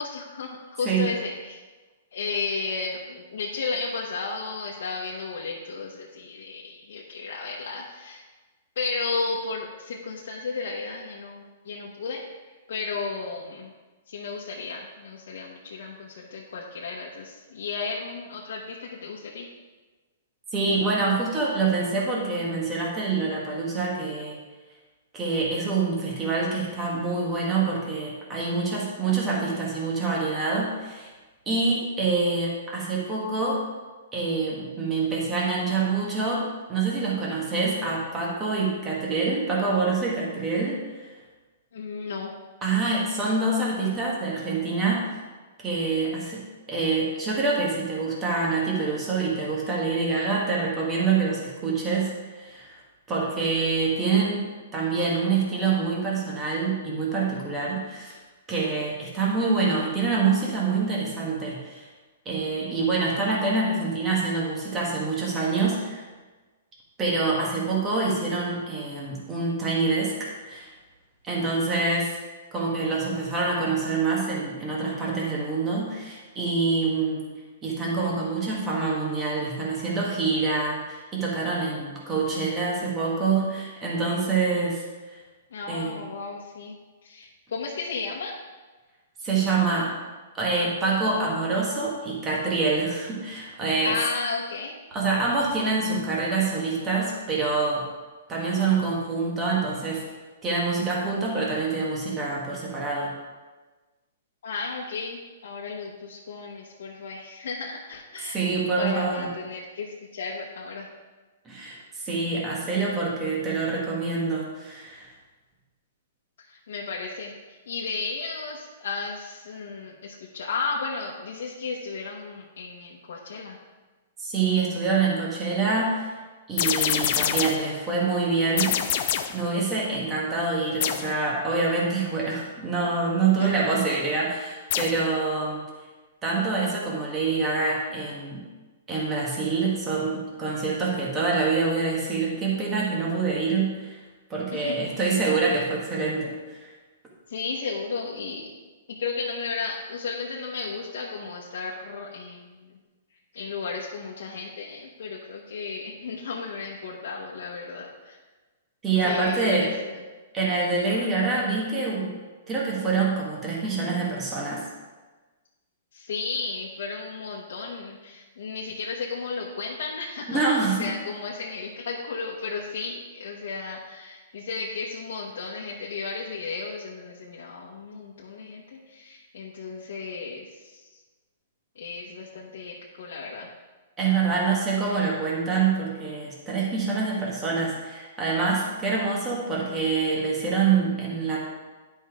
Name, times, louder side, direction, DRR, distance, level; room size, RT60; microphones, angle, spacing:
voice 1, 0.0-1.6 2.1-8.2 8.7-12.2 12.7-13.7 14.1-19.5 41.7-42.3 71.6-71.8 85.5-86.8 87.0-88.3 93.8-94.7 104.4-108.4 108.8-110.9 116.5-117.3 117.7-123.6 144.5-145.1 147.3-148.5 149.0-152.8 153.3-158.2 159.0-160.0 160.9-161.0 165.9-170.4 170.8-180.8 181.7-183.5, left 4 dB, 65° left, -4 dB, 1.1 m, -33 dB
voice 2, 20.5-24.4 25.1-31.1 31.5-33.6 34.1-36.4 36.7-41.0 42.6-45.1 45.6-52.8 53.1-54.5 54.7-58.1 58.5-61.9 62.2-66.0 67.0-70.7 71.2-72.1 72.5-77.2 77.6-84.8 85.7-86.0 89.2-89.9 90.3-93.9 94.9-97.9 98.3-100.0 100.4-103.1 108.2-109.3 111.4-115.1 124.2-126.1 126.5-128.8 129.3-135.6 136.2-138.5 138.9-143.9 144.3-146.7 158.8-159.7 160.3-162.2 162.5-164.6 170.3-170.9 184.0-191.4, right 4 dB, 15° right, -4 dB, 1.5 m, -26 dB
sound 1, 126.6-127.7 128.6-129.4 130.8-131.2 134.7-135.1, left 10 dB, 40° left, 0.5 m, -25 dB
10.5 x 5.4 x 3.7 m, 1.3 s
hypercardioid pair, 165°, 0 cm